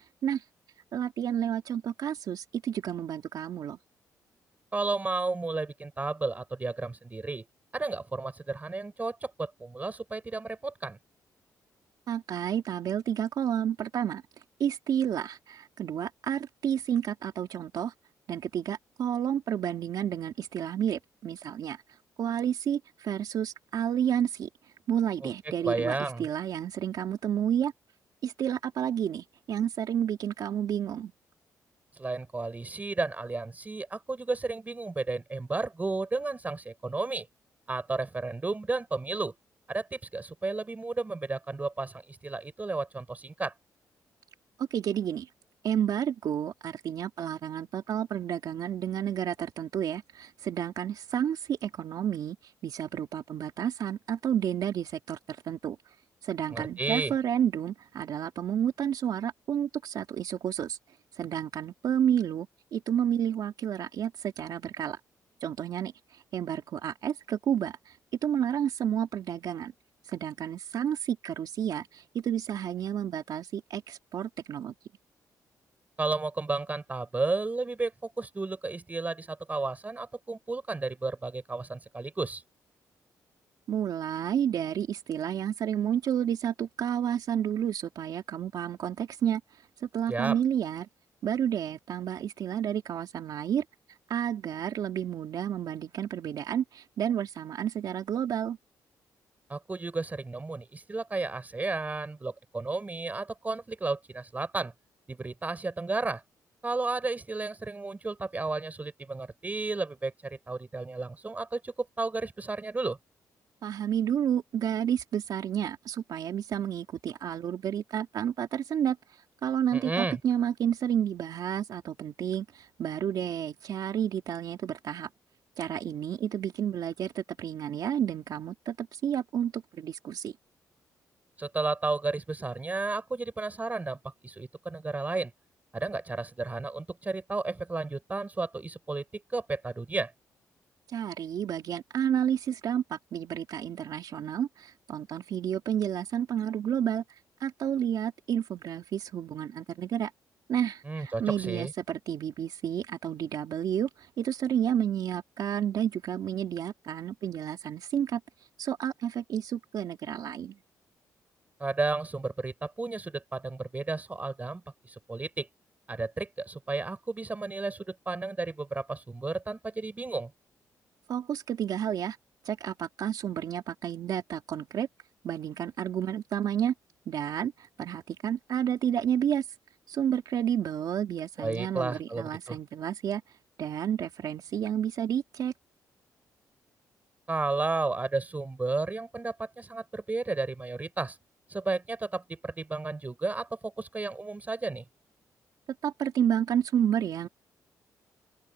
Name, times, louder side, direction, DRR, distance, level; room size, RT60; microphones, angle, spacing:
voice 1, 0.9-3.8 12.1-14.2 14.6-17.9 18.3-21.8 22.2-24.5 24.9-27.7 28.2-31.1 44.6-45.3 45.6-55.8 56.2-60.8 61.2-65.0 65.4-68.0 68.2-69.7 70.0-74.7 83.7-89.4 89.8-90.9 91.2-93.6 94.1-98.6 113.6-119.0 119.4-125.1 125.6-130.3 140.9-147.0 147.4-150.1 150.5-158.2 158.6-160.6 171.1-172.2 172.4-174.9 175.2-176.7 177.1-179.4 179.9-183.2 183.6-185.5 195.8-197.3, right 9 dB, 70° right, 3.2 m, -30 dB
voice 2, 4.7-7.5 7.7-11.0 25.2-25.3 25.6-26.3 32.0-37.3 37.7-39.3 39.7-43.5 56.5-57.1 76.0-82.4 90.1-90.4 99.5-104.7 105.1-106.2 106.6-113.0 119.7-120.2 131.4-135.3 135.7-140.1 150.8-151.7 161.6-165.5 165.9-170.3 181.4-182.6 187.3-191.2 191.5-194.8, right 3 dB, 25° right, 6.0 m, -33 dB
open air
cardioid pair, 100°, 7 cm